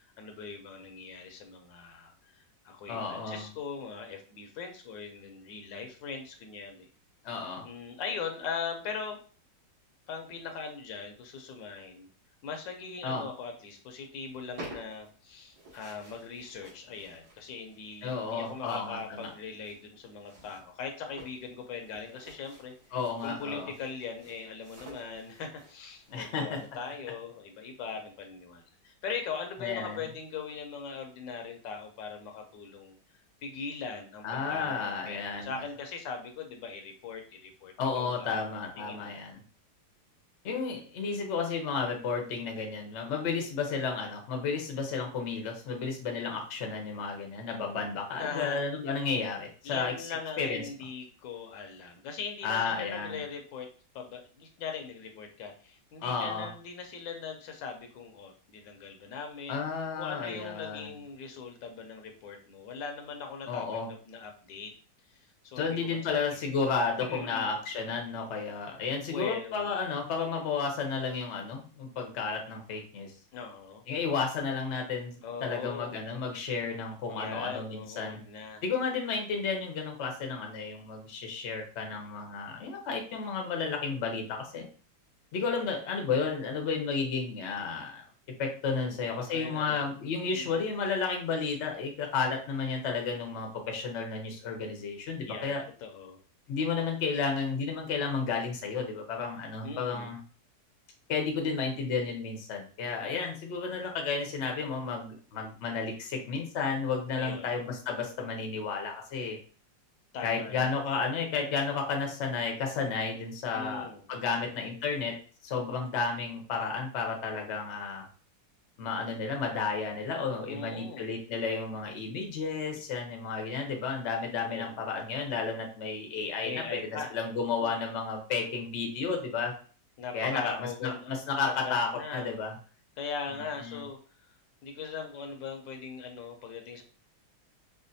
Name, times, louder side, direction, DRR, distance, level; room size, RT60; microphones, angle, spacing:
voice 1, 0.0-6.9 7.6-9.2 10.1-12.1 12.4-22.7 23.2-33.0 33.4-38.4 38.8-39.2 48.2-48.6 49.6-53.7 53.9-59.6 60.0-64.7 65.1-66.2 67.0-67.5 69.1-69.9 73.3-73.8 75.2-76.0 77.1-78.6 88.7-89.8 90.1-90.4 95.3-96.2 99.6-100.1 107.2-107.6 110.1-110.8 113.5-114.6 120.5-121.1 124.4-124.8 126.4-127.7 130.0-131.2 131.4-132.4 133.0-134.3 134.6-136.8, left 5 dB, 80° left, 4 dB, 1.3 m, -40 dB
voice 2, 2.9-3.4 7.2-7.7 13.0-13.2 18.0-19.3 22.9-23.7 26.1-26.6 29.6-30.0 34.2-35.5 37.8-39.4 40.4-50.1 50.4-50.6 52.4-53.2 56.0-56.5 59.5-61.0 63.5-63.9 65.6-73.1 73.9-78.2 78.6-84.6 85.3-88.0 88.4-95.6 96.5-100.2 101.1-109.4 110.2-115.1 115.4-118.0 118.8-129.5 130.1-132.6 133.3-133.8, left 5 dB, 55° left, 2 dB, 0.8 m, -32 dB
sound 1, 14.2-27.0, right 1 dB, 60° right, 2.1 m, -52 dB
4.9 x 2.1 x 2.6 m, 0.40 s
omnidirectional pair, 2.0 m